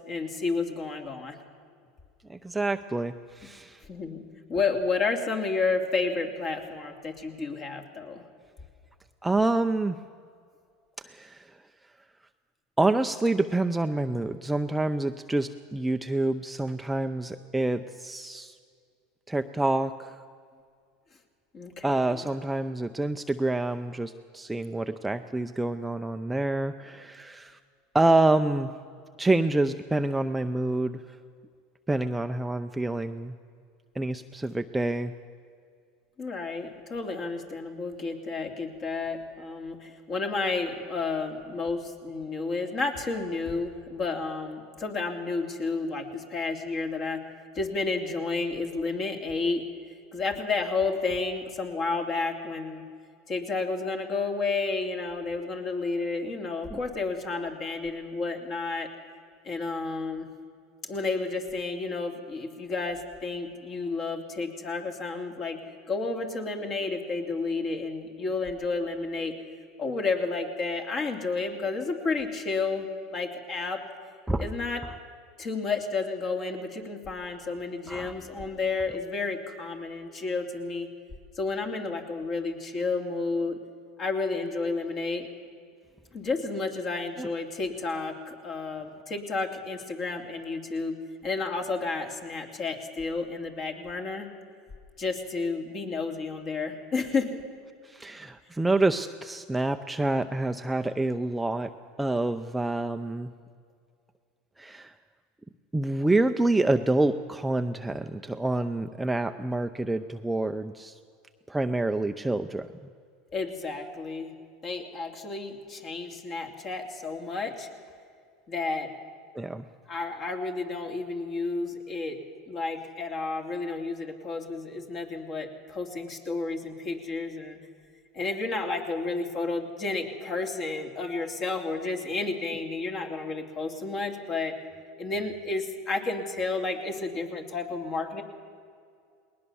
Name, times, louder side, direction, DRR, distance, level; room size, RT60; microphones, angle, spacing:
voice 1, 0.0-1.4 3.9-8.2 21.5-22.2 36.2-47.2 47.5-49.6 50.1-52.8 53.3-58.9 59.4-60.3 60.9-65.6 65.9-69.3 69.8-72.9 73.1-73.8 74.4-74.8 75.4-80.9 81.4-83.6 84.0-85.3 86.1-94.3 95.0-97.3 113.3-114.3 114.6-117.7 118.5-118.9 119.9-122.2 122.5-127.6 128.1-134.5 135.0-138.2, left 3 dB, 40° left, 3 dB, 2.9 m, -31 dB
voice 2, 2.3-3.8 9.2-10.0 11.0-11.6 12.8-18.6 19.3-20.2 21.8-27.6 27.9-28.7 29.2-31.0 31.9-33.3 34.0-35.1 56.7-56.8 74.3-74.5 77.9-78.1 87.2-87.3 97.8-101.7 102.0-103.3 104.6-104.9 105.7-111.0 111.5-112.7 119.3-119.6, right 2 dB, 5° right, 6 dB, 0.6 m, -27 dB
20.0 x 19.5 x 7.1 m, 2.2 s
supercardioid pair, 105°, 0 cm